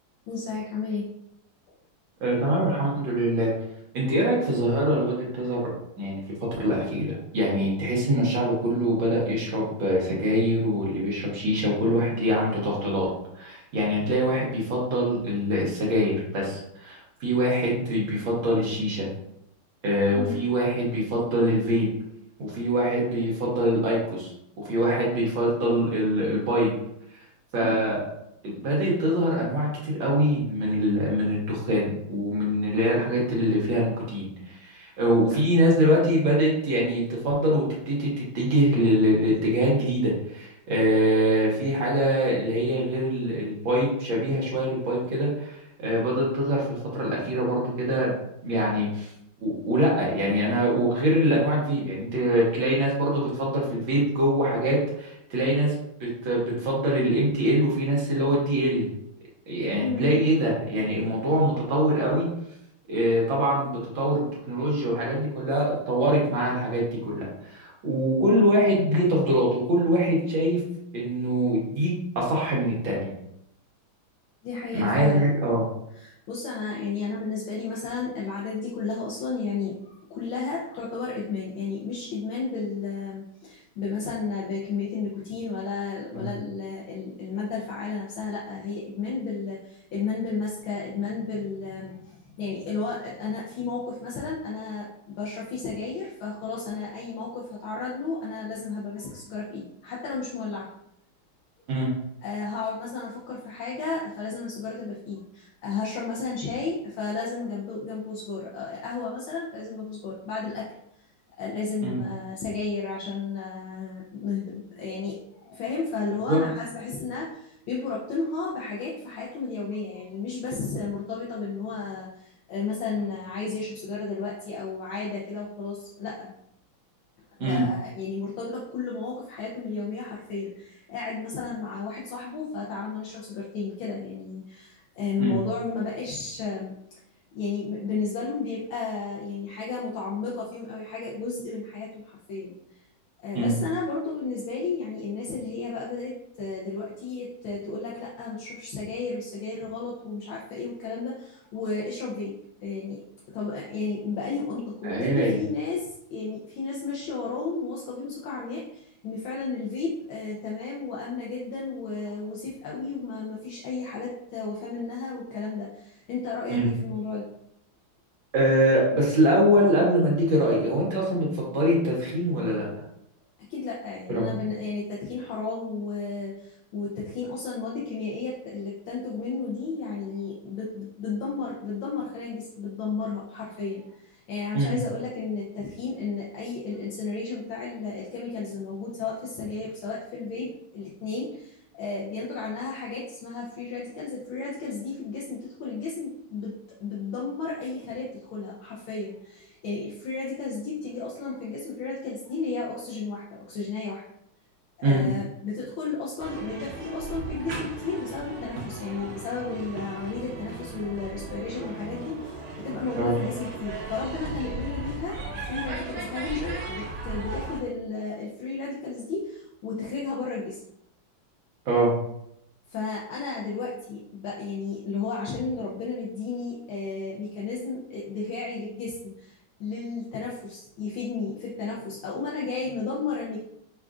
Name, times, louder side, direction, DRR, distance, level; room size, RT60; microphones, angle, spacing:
voice 1, 0.3-1.1 20.1-20.4 27.6-27.8 59.8-60.2 74.4-75.4 75.9-100.7 102.2-110.7 111.4-126.3 127.4-136.7 137.3-142.8 143.2-152.3 152.6-153.0 153.3-167.3 173.5-204.0 204.8-215.2 215.4-220.6 222.7-233.4, left 4 dB, 80° left, -5 dB, 1.5 m, -33 dB
voice 2, 2.2-3.5 3.9-5.7 6.0-13.1 13.4-19.1 19.8-21.9 22.4-24.3 24.6-26.7 27.5-28.0 28.4-48.1 48.4-49.1 49.4-55.7 56.0-58.9 59.5-62.2 62.9-70.6 70.9-73.1 74.7-75.6 86.1-86.3 101.7-101.9 111.8-112.0 116.3-116.4 127.4-127.6 135.2-135.4 143.3-143.5 154.8-155.4 166.5-166.7 168.3-172.7 174.1-174.4 184.5-184.8 204.8-205.1 213.0-213.1 221.7-221.9, equal, 70° right, -4 dB, 1.7 m, -24 dB
sound 1, 206.2-217.6, right 3 dB, 85° right, 1.7 m, -36 dB
5.9 x 2.4 x 2.4 m, 0.77 s
omnidirectional pair, 2.3 m